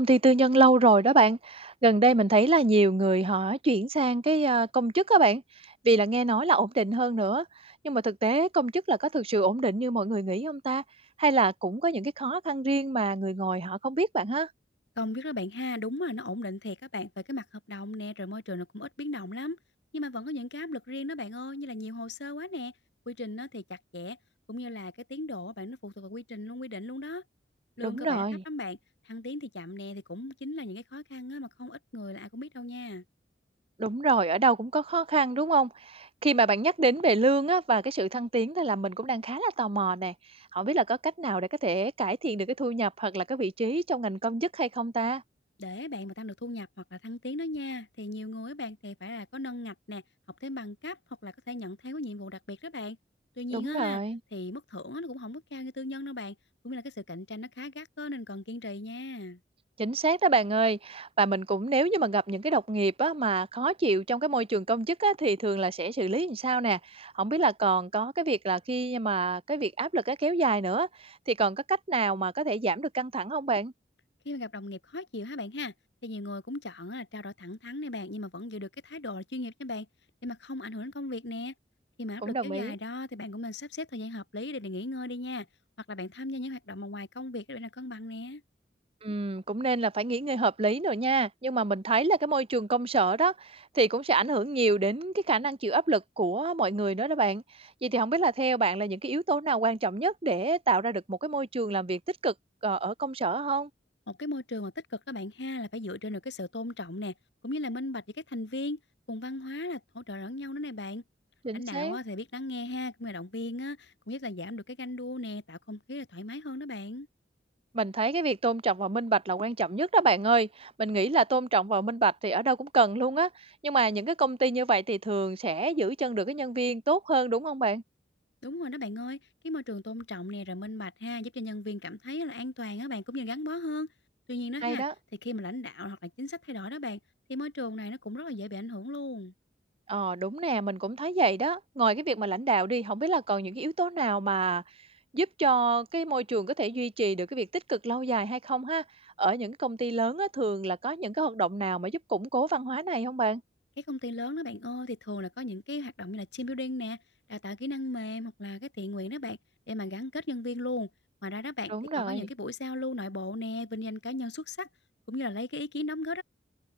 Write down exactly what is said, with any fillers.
Ty tư nhân lâu rồi đó bạn. Gần đây mình thấy là nhiều người họ chuyển sang cái, a, công chức á bạn, vì là nghe nói là ổn định hơn nữa. Nhưng mà thực tế công chức là có thực sự ổn định như mọi người nghĩ hông ta? Hay là cũng có những cái khó khăn riêng mà người ngoài họ không biết bạn ha? Công việc đó bạn ha, đúng là nó ổn định thiệt các bạn, về cái mặt hợp đồng nè, rồi môi trường nó cũng ít biến động lắm. Nhưng mà vẫn có những cái áp lực riêng đó bạn ơi, như là nhiều hồ sơ quá nè, quy trình nó thì chặt chẽ, cũng như là cái tiến độ á bạn nó phụ thuộc vào quy trình luôn, quy định luôn đó. Lương Đúng cơ bản thấp rồi. lắm bạn, thăng tiến thì chậm nè, thì cũng chính là những cái khó khăn á mà không ít người là ai cũng biết đâu nha. Đúng rồi, ở đâu cũng có khó khăn, đúng hông? Khi mà bạn nhắc đến về lương á và cái sự thăng tiến thì là mình cũng đang khá là tò mò nè. Hổng biết là có cách nào để có thể cải thiện được cái thu nhập hoặc là cái vị trí trong ngành công chức hay không ta? Để bạn mà tăng được thu nhập hoặc là thăng tiến đó nha, thì nhiều người á bạn thì phải là có nâng ngạch nè, học thêm bằng cấp hoặc là có thể nhận thêm cái nhiệm vụ đặc biệt đó bạn. Tuy nhiên Đúng á ha, rồi. thì mức thưởng á nó cũng không có cao như tư nhân đâu bạn, cũng như là cái sự cạnh tranh nó khá gắt á nên cần kiên trì nha. Chính xác đó bạn ơi. Và mình cũng nếu như mà gặp những cái đồng nghiệp á, mà khó chịu trong cái môi trường công chức á, thì thường là sẽ xử lý làm sao nè? Không biết là còn có cái việc là khi mà cái việc áp lực á kéo dài nữa, thì còn có cách nào mà có thể giảm được căng thẳng không bạn? Khi mà gặp đồng nghiệp khó chịu ha bạn ha, thì nhiều người cũng chọn á là trao đổi thẳng thắn nè bạn, nhưng mà vẫn giữ được cái thái độ là chuyên nghiệp nha bạn, để mà không ảnh hưởng đến công việc nè. Khi mà áp Cũng lực kéo đồng ý. dài đó thì bạn cũng nên sắp xếp thời gian hợp lý để, để nghỉ ngơi đi nha, hoặc là bạn tham gia những hoạt động mà ngoài công việc để bạn là cân bằng nè. Ừm, cũng nên là phải nghỉ ngơi hợp lý nữa nha. Nhưng mà mình thấy là cái môi trường công sở đó, thì cũng sẽ ảnh hưởng nhiều đến cái khả năng chịu áp lực của mọi người nữa đó bạn. Vậy thì không biết là theo bạn là những cái yếu tố nào quan trọng nhất để tạo ra được một cái môi trường làm việc tích cực, ờ, ở công sở không? Một cái môi trường mà tích cực đó bạn ha là phải dựa trên được cái sự tôn trọng nè, cũng như là minh bạch với các thành viên, cùng văn hóa là hỗ trợ lẫn nhau nữa nè bạn. Chính Lãnh đạo xác. á thì biết lắng nghe ha, cũng như là động viên á, cũng giúp là giảm được cái ganh đua nè, tạo không khí là thoải mái hơn đó bạn. Mình thấy cái việc tôn trọng và minh bạch là quan trọng nhất đó bạn ơi. Mình nghĩ là tôn trọng và minh bạch thì ở đâu cũng cần luôn á. Nhưng mà những cái công ty như vậy thì thường sẽ giữ chân được cái nhân viên tốt hơn, đúng không bạn? Đúng rồi đó bạn ơi, cái môi trường tôn trọng nè rồi minh bạch ha, giúp cho nhân viên cảm thấy là an toàn á bạn, cũng như gắn bó hơn. Tuy nhiên đó Hay ha, đó. thì khi mà lãnh đạo hoặc là chính sách thay đổi đó bạn, thì môi trường này nó cũng rất là dễ bị ảnh hưởng luôn. Ờ, đúng nè, mình cũng thấy vậy đó. Ngoài cái việc mà lãnh đạo đi, không biết là còn những cái yếu tố nào mà giúp cho cái môi trường có thể duy trì được cái việc tích cực lâu dài hay không ha? Ở những cái công ty lớn á, thường là có những cái hoạt động nào mà giúp củng cố văn hóa này không bạn? Cái công ty lớn đó bạn ơi, thì thường là có những cái hoạt động như là team building nè, đào tạo kỹ năng mềm hoặc là cái thiện nguyện đó bạn, để mà gắn kết nhân viên luôn. Ngoài ra đó bạn, thì Đúng còn có những rồi. cái buổi giao lưu nội bộ nè, vinh danh cá nhân xuất sắc, cũng như là lấy cái ý kiến đóng góp đó.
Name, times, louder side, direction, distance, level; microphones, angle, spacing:
voice 1, 0.0-14.5 27.8-28.4 33.8-45.2 53.5-54.2 59.8-73.7 82.2-82.7 89.0-102.3 102.6-103.7 111.4-112.0 117.7-127.8 134.6-134.9 139.9-153.4 161.7-162.3, right 3 dB, 35° right, 1.0 m, -26 dB
voice 2, 15.0-19.6 19.9-22.7 23.1-24.2 24.5-27.2 27.8-28.8 29.1-33.0 45.6-50.0 50.4-53.0 53.4-54.0 54.3-56.3 56.6-59.4 74.3-75.7 76.0-79.9 80.2-81.5 82.0-85.5 85.9-88.4 104.1-107.1 107.4-108.8 109.1-111.0 111.5-117.1 128.4-133.9 134.3-134.8 135.2-137.0 137.3-139.3 153.8-157.0 157.3-159.4 159.7-160.9 161.2-164.7 165.1-166.2, left 2 dB, 85° left, 2.1 m, -37 dB
head